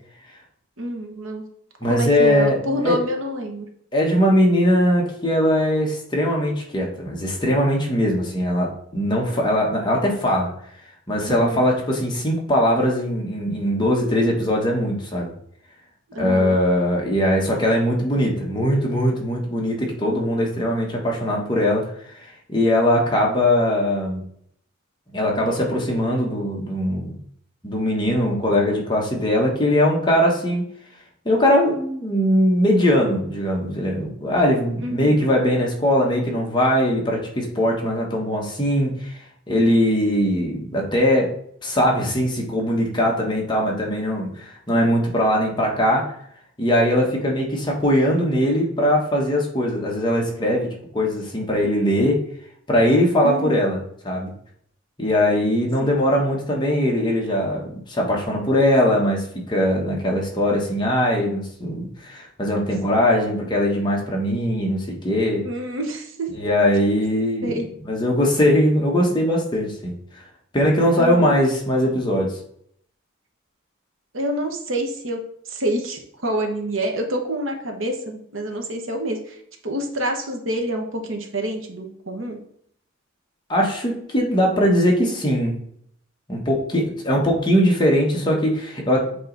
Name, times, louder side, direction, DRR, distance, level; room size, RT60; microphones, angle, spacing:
voice 1, 0.8-1.5 1.8-3.7 11.3-11.7 16.1-16.6 34.8-35.2 53.2-53.6 65.4-66.3 67.4-67.7 70.9-71.3 74.1-75.2 75.5-79.4 79.6-82.4, right 1 dB, 85° right, 3 dB, 1.1 m, -27 dB
voice 2, 1.8-2.6 2.8-3.0 3.9-10.5 11.1-15.3 16.2-21.9 22.2-24.2 25.1-27.2 27.6-30.7 31.2-39.2 39.5-46.1 46.6-52.2 52.7-54.3 55.0-65.4 66.3-67.5 67.8-70.0 70.5-72.4 83.5-85.6 86.3-89.2, equal, 25° left, -2 dB, 1.3 m, -20 dB
7.6 x 3.1 x 4.0 m, 0.67 s
head